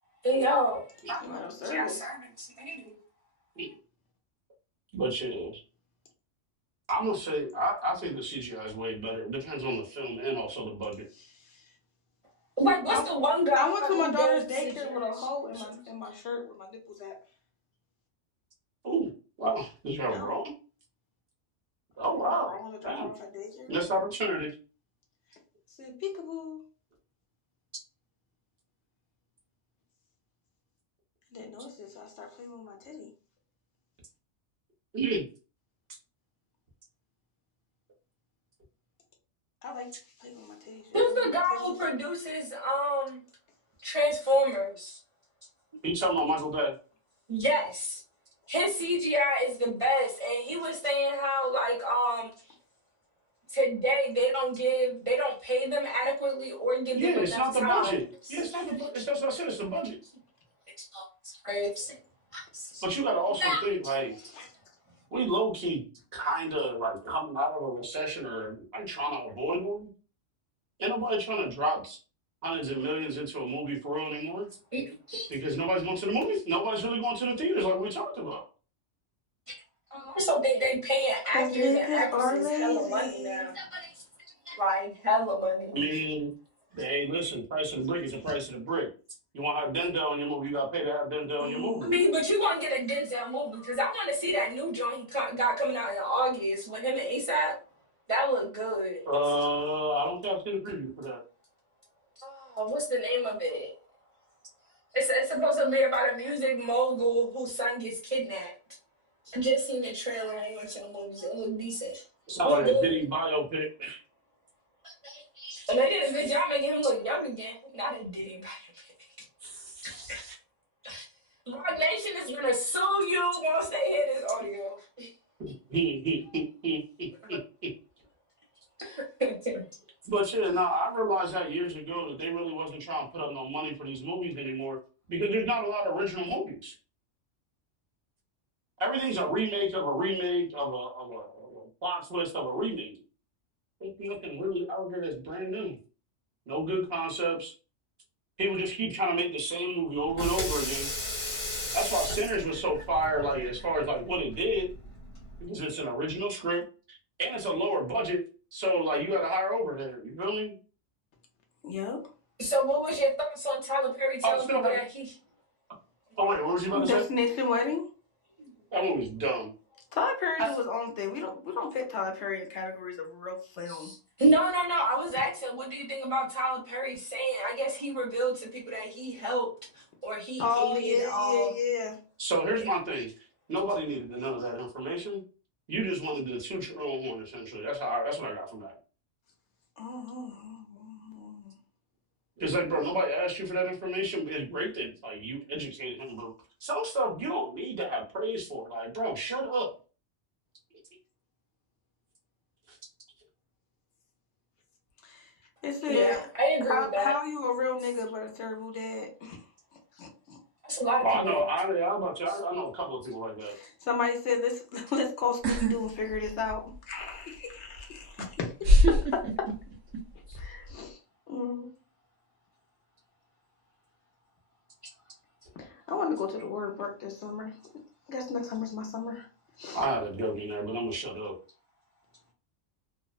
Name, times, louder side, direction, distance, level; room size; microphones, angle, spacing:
voice 1, 0.2-0.8 1.1-3.0 12.6-14.7 15.2-15.3 40.9-43.2 43.8-45.0 47.3-48.0 48.5-52.3 53.5-57.9 58.5-58.6 58.9-59.0 60.8-62.0 62.3-62.8 63.4-63.9 74.7-75.3 79.9-83.9 84.5-85.8 91.8-97.5 98.1-99.0 102.2-103.7 104.9-108.5 109.3-112.0 112.4-113.0 114.8-118.9 119.8-120.2 120.8-121.1 121.5-125.1 128.8-129.6 162.4-165.0 173.7-179.5 179.7-181.5 184.3-184.4 205.9-207.1 210.6-211.5, equal, 35° right, 0.6 m, -29 dB
voice 2, 1.2-2.0 12.9-13.0 13.6-17.1 20.1-20.3 22.2-23.7 25.8-26.6 31.3-33.1 39.6-39.9 40.2-41.2 41.6-41.7 64.3-64.5 81.3-83.4 91.4-92.0 161.6-162.0 166.7-167.9 169.9-173.9 180.4-182.0 189.8-191.5 205.0-205.2 205.6-206.2 206.7-209.4 210.0-210.4 213.4-218.5 218.9-219.5 220.3-221.0 221.3-221.7 225.6-227.6 228.1-229.3 229.6-229.8, left 5 dB, 70° left, 0.9 m, -32 dB
voice 3, 4.9-5.6 6.9-11.1 18.8-19.1 19.4-20.5 22.0-22.6 22.8-23.1 23.7-24.5 34.9-35.2 45.8-46.7 56.9-60.0 62.8-64.1 65.1-65.8 66.1-69.9 70.8-72.0 72.4-74.5 75.3-78.4 85.7-86.3 86.7-88.9 89.3-91.9 99.1-101.2 112.3-114.0 115.6-115.7 119.4-120.3 125.4-127.7 130.0-134.8 135.1-136.7 138.8-143.0 143.8-145.8 146.5-147.5 148.4-150.9 151.7-154.7 155.4-156.6 157.2-158.2 158.5-160.5 164.2-164.8 166.2-167.0 168.7-169.5 170.4-170.5 182.2-183.1 183.5-185.2 185.7-188.7 192.4-196.3 196.6-199.7 211.0-213.6 229.7-231.3, right 1 dB, 55° right, 1.1 m, -30 dB
Water tap faucet / Sink (filling or washing), 150.0-155.5, left 1 dB, 50° left, 1.3 m, -36 dB
sound 1, 215.4-215.7 216.1-216.7 217.8-217.9 218.6-220.0 220.3-220.7, equal, 90° right, 1.0 m, -22 dB
2.7 x 2.0 x 2.3 m
omnidirectional pair, 1.2 m